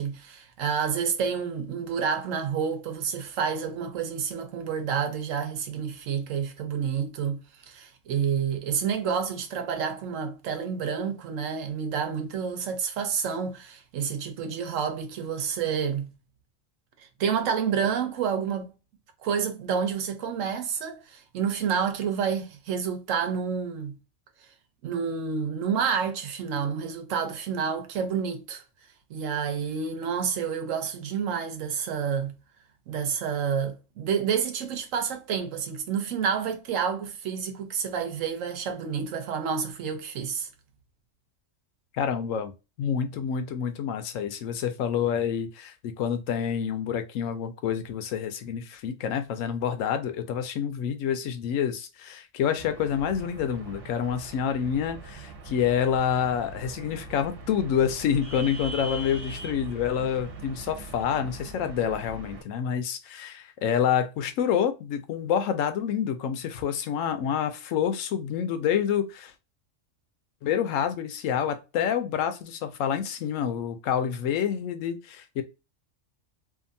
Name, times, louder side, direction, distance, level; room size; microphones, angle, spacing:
voice 1, 0.0-7.4 7.7-16.1 17.0-18.7 19.2-24.0 24.8-28.6 29.1-32.3 32.9-40.5, right 7 dB, 85° right, 1.1 m, -29 dB
voice 2, 41.9-42.5 42.8-69.3 70.4-75.4, left 8 dB, 85° left, 1.0 m, -28 dB
sound 1, 52.6-62.4, right 2 dB, 55° right, 0.9 m, -41 dB
2.8 x 2.5 x 2.5 m
omnidirectional pair, 1.3 m